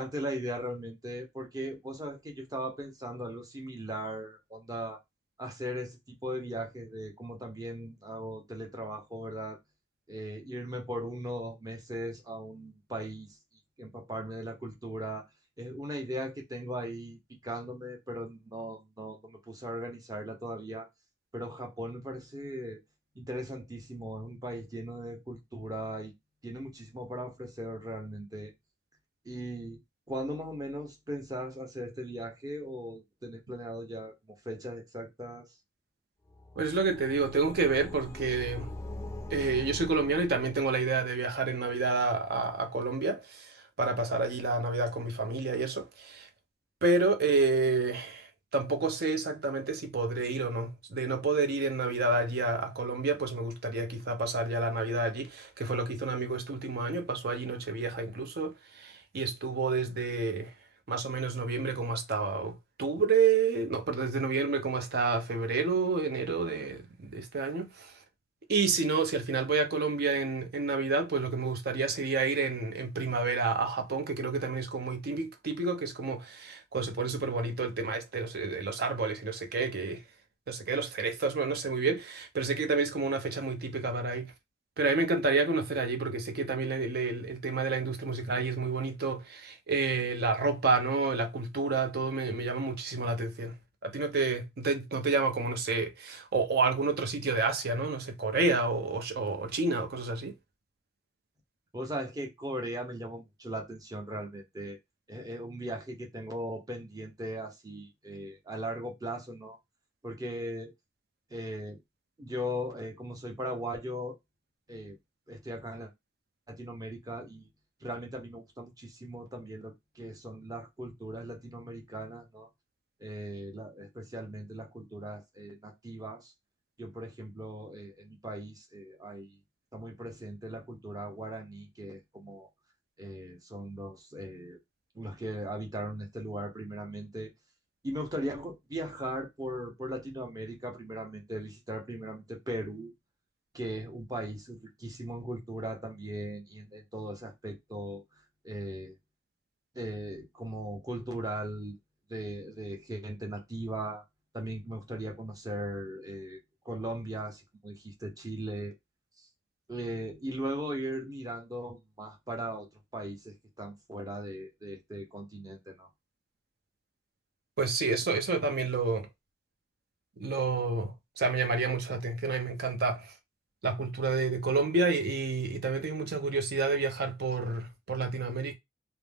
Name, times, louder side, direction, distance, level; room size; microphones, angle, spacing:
voice 1, 0.0-5.0 5.4-9.6 10.1-13.4 13.8-15.3 15.6-20.9 21.3-22.8 23.1-26.1 26.4-28.5 29.2-29.8 30.1-35.5 101.7-104.8 105.1-109.6 110.0-110.7 111.3-111.8 112.2-114.2 114.7-115.0 115.3-115.9 116.5-117.5 117.8-122.5 123.0-126.3 126.8-129.4 129.7-132.5 133.0-134.6 134.9-137.3 137.8-142.9 143.5-148.0 148.4-148.9 149.7-151.7 152.1-154.0 154.3-158.7 159.7-162.7 162.9-165.9, right 1 dB, 20° right, 0.7 m, -38 dB
sound 1, 36.3-40.9, left 1 dB, 15° left, 0.4 m, -42 dB
voice 2, 36.6-38.7 39.3-46.3 46.8-48.3 48.5-60.5 60.9-67.9 68.5-80.0 80.5-84.3 84.8-93.5 93.8-100.3 167.6-169.1 170.2-173.1 173.6-178.5, right 4 dB, 60° right, 0.6 m, -29 dB
2.5 x 2.0 x 3.3 m
head